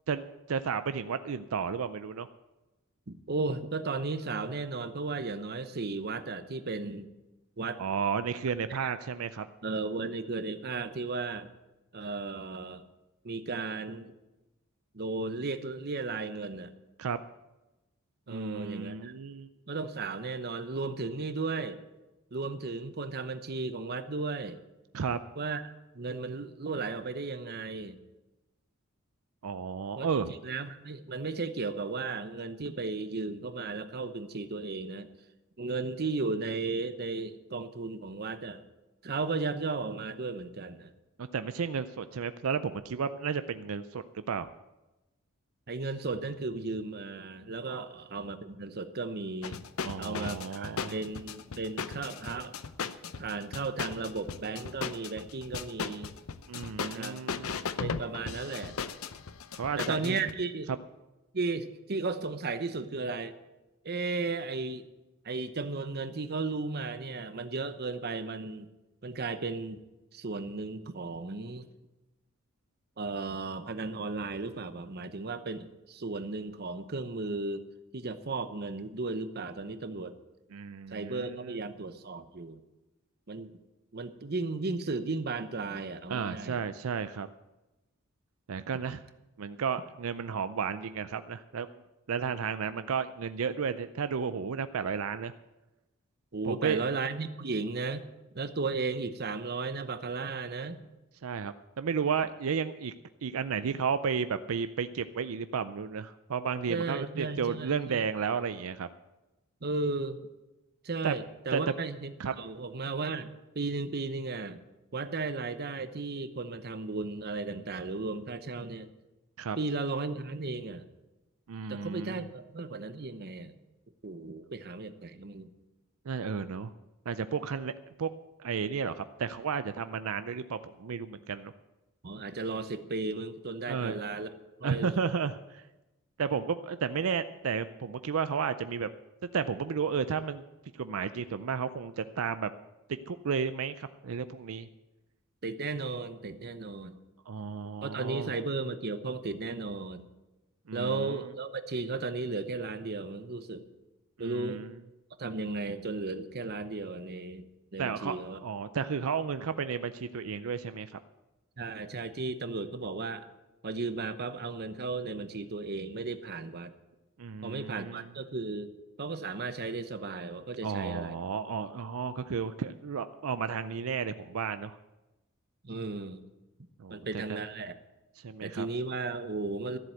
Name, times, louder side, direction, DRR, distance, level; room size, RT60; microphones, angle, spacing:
voice 1, 0.1-2.3 7.8-9.5 17.0-17.2 18.3-19.5 24.9-25.2 29.4-30.3 41.2-44.5 47.7-47.9 49.8-50.9 56.5-57.5 59.5-60.2 80.5-81.6 86.1-87.3 88.5-89.0 89.4-91.7 92.1-95.3 96.4-96.8 101.2-102.9 103.2-108.9 111.0-111.1 111.5-111.6 112.2-112.3 119.4-119.6 121.5-122.2 126.1-126.7 127.1-127.7 128.0-128.1 128.4-131.5 133.7-134.0 134.6-135.6 136.2-138.9 139.3-140.4 140.7-142.5 142.9-144.7 147.3-148.3 150.7-151.2 154.2-154.7 157.8-160.9 167.2-168.1 170.6-174.8 176.8-177.4 178.2-178.7, right 6 dB, 80° right, 12 dB, 0.5 m, -33 dB
voice 2, 3.1-7.1 7.6-7.8 8.8-8.9 9.6-11.5 11.9-12.9 13.2-14.1 14.9-16.7 18.3-19.1 19.7-21.8 22.3-24.6 25.4-28.0 30.0-35.1 35.6-38.6 39.0-40.9 45.7-49.6 50.0-52.5 53.2-56.1 56.8-57.2 57.8-58.8 59.8-60.7 61.3-63.3 63.8-64.8 65.2-68.7 69.0-69.8 70.1-71.7 73.0-80.2 80.9-82.6 83.3-83.6 83.9-86.6 96.3-98.0 98.3-100.8 106.7-108.0 109.6-110.2 110.8-114.6 114.9-118.9 119.6-120.8 121.7-123.6 124.0-125.5 132.0-134.3 134.6-135.0 145.4-147.0 147.8-150.1 150.7-153.7 154.2-154.7 155.2-157.5 157.7-158.4 161.6-163.3 163.6-166.7 167.4-171.2 175.6-176.2 176.9-177.7 178.4-179.8, right 3 dB, 50° right, 11 dB, 0.9 m, -35 dB
sound 1, 49.4-60.3, left 5 dB, 75° left, 0.7 m, -37 dB
13.5 x 7.7 x 9.1 m, 1.0 s
head